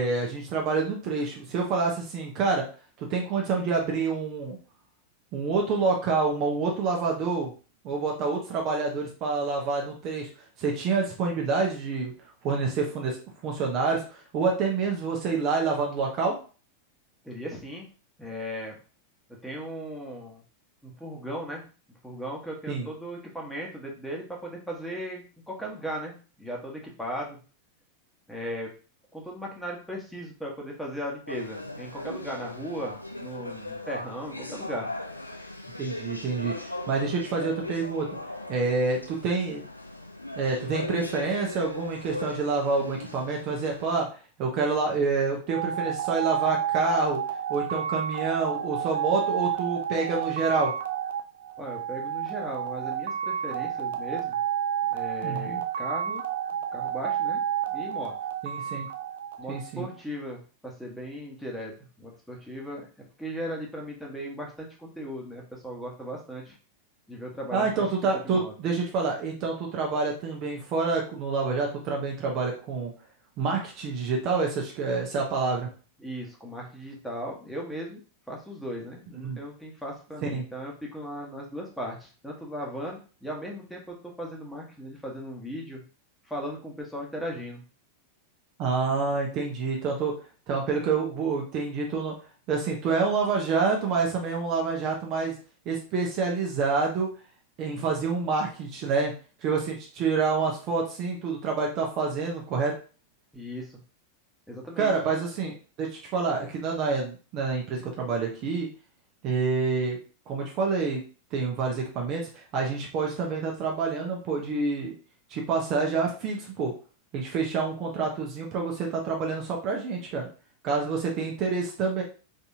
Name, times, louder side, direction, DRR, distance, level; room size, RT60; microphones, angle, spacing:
voice 1, 0.0-2.6 3.0-4.6 5.3-7.5 7.8-10.3 10.6-12.1 12.4-13.2 13.4-16.4 22.7-22.9 35.8-38.1 38.5-39.6 40.4-44.1 44.4-47.2 47.5-50.7 55.2-55.6 58.4-58.9 59.5-59.9 67.5-72.9 73.4-75.7 79.2-79.4 80.3-80.4 88.6-90.2 90.5-92.1 92.5-95.3 95.7-97.1 97.6-99.1 99.4-102.7 104.8-108.7 109.2-110.0 110.3-111.0 111.3-114.9 115.3-116.7 117.1-120.3 120.6-122.0, right 4 dB, 35° right, 0 dB, 0.9 m, -27 dB
voice 2, 17.2-17.9 18.2-18.8 19.4-20.4 20.8-21.6 22.0-27.4 28.3-28.7 29.1-34.9 51.6-54.4 54.9-56.2 56.7-57.4 57.7-58.1 59.4-61.7 62.0-62.9 63.2-66.6 67.1-67.8 68.2-68.5 76.0-78.0 78.3-85.8 86.2-87.6 97.8-97.9 103.3-103.7 104.5-104.9, equal, 5° left, -2 dB, 1.4 m, -37 dB
sound 1, 31.3-43.9, left 1 dB, 85° left, 0.4 m, -38 dB
sound 2, 45.5-59.9, right 9 dB, 60° right, 0.5 m, -30 dB
4.0 x 3.7 x 2.8 m, 0.36 s
figure-of-eight pair, 90°, 0 cm